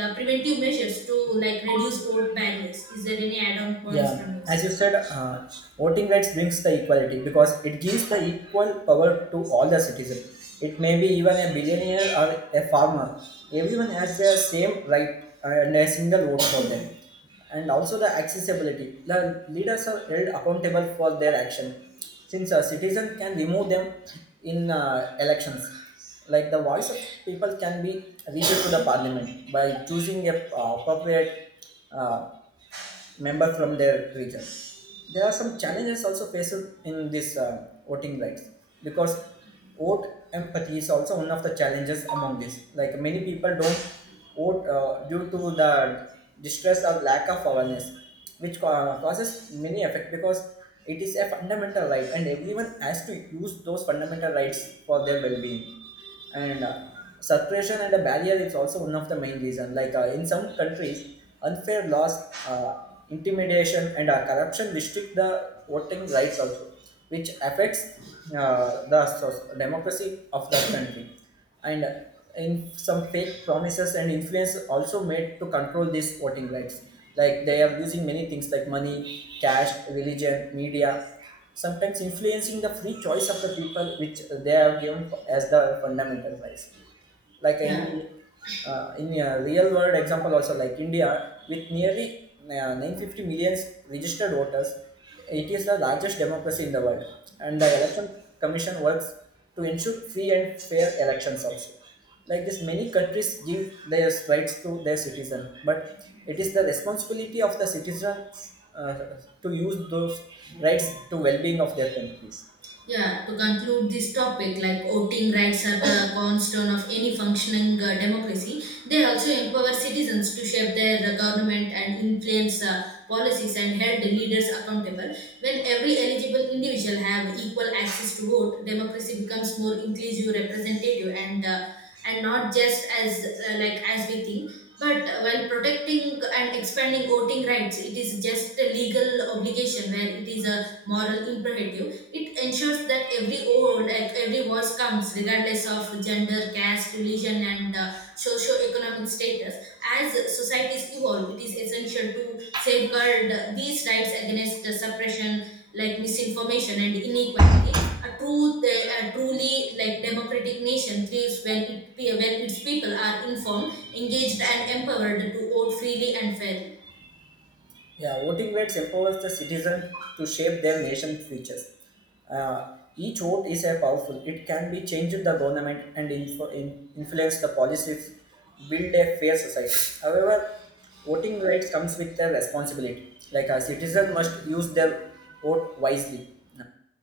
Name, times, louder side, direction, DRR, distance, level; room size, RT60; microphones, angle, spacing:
voice 1, 0.0-4.3 7.9-8.1 10.4-10.5 13.4-13.5 32.7-32.9 34.4-35.3 43.6-43.8 45.5-45.6 49.3-49.4 55.0-56.7 62.3-62.5 79.5-79.6 83.1-84.0 87.6-87.9 88.4-88.6 91.5-91.7 97.6-97.8 112.9-122.8 123.1-131.6 132.0-134.4 134.8-147.9 148.2-149.5 149.8-152.4 152.6-155.4 155.7-157.7 158.0-166.5, right 3 dB, 60° right, -1 dB, 1.2 m, -26 dB
voice 2, 3.9-10.2 10.6-13.1 13.5-15.1 15.4-16.9 17.5-21.7 22.3-25.9 26.3-28.0 28.3-31.4 31.9-32.2 33.2-34.5 35.1-38.4 38.8-39.2 39.8-43.8 44.4-46.0 46.4-47.9 48.4-50.4 50.9-55.7 56.3-61.0 61.4-62.2 62.4-62.8 63.1-66.5 67.1-67.8 68.3-71.0 71.6-71.9 72.3-76.7 77.2-86.5 87.4-88.0 88.4-92.1 92.4-94.7 95.3-97.1 97.4-98.1 98.4-99.0 99.6-101.7 102.3-105.8 106.3-108.5 108.7-109.2 109.4-112.4 112.7-112.8 115.8-116.0 152.5-152.7 157.4-158.0 164.1-164.2 166.3-166.4 168.0-171.6 172.3-172.6 173.0-178.0 178.6-180.4 181.0-183.0 183.3-185.0 185.4-186.2 186.6-186.7, right 3 dB, 25° right, 5 dB, 0.5 m, -25 dB
4.7 x 4.5 x 4.7 m, 0.70 s
head